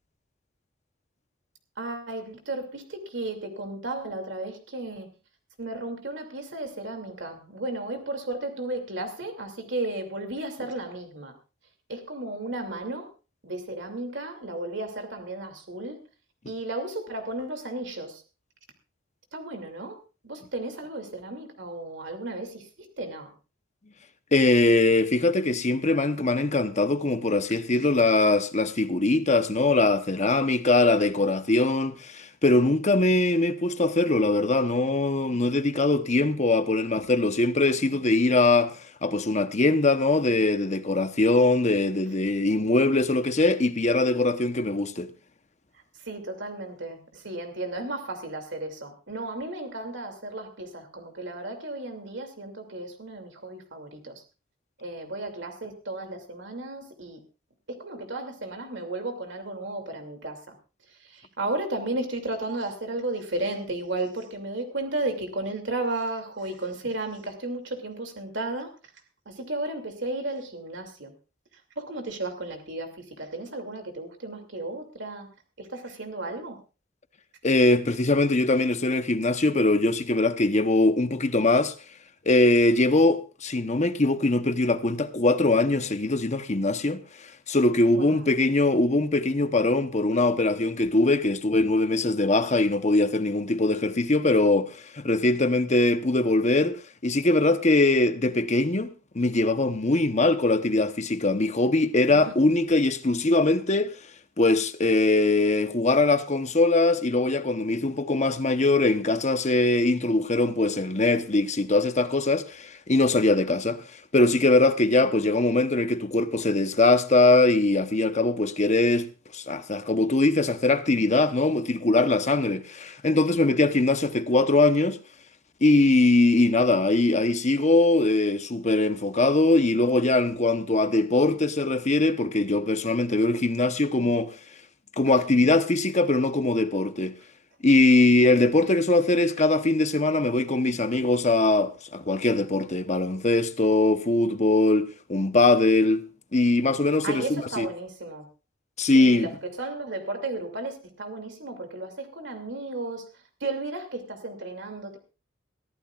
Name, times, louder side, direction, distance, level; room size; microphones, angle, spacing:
voice 1, 1.8-5.1 5.6-11.4 11.9-13.1 13.4-16.0 16.5-18.2 19.3-20.0 20.2-23.3 45.7-54.2 54.8-57.2 57.7-60.6 60.9-68.7 69.3-71.1 71.8-75.3 75.6-76.6 88.0-88.4 102.1-102.4 115.0-115.3 135.1-135.2 147.0-148.3 148.9-155.0, right 2 dB, 65° right, 2.7 m, -34 dB
voice 2, 24.3-45.1 77.4-81.7 82.3-87.0 87.5-103.9 104.4-113.8 114.1-119.1 119.3-125.0 125.6-134.4 135.0-137.1 137.6-146.0 146.3-147.2 147.6-147.7 148.8-149.3, left 2 dB, 35° left, 1.0 m, -22 dB
22.5 x 14.5 x 2.5 m
head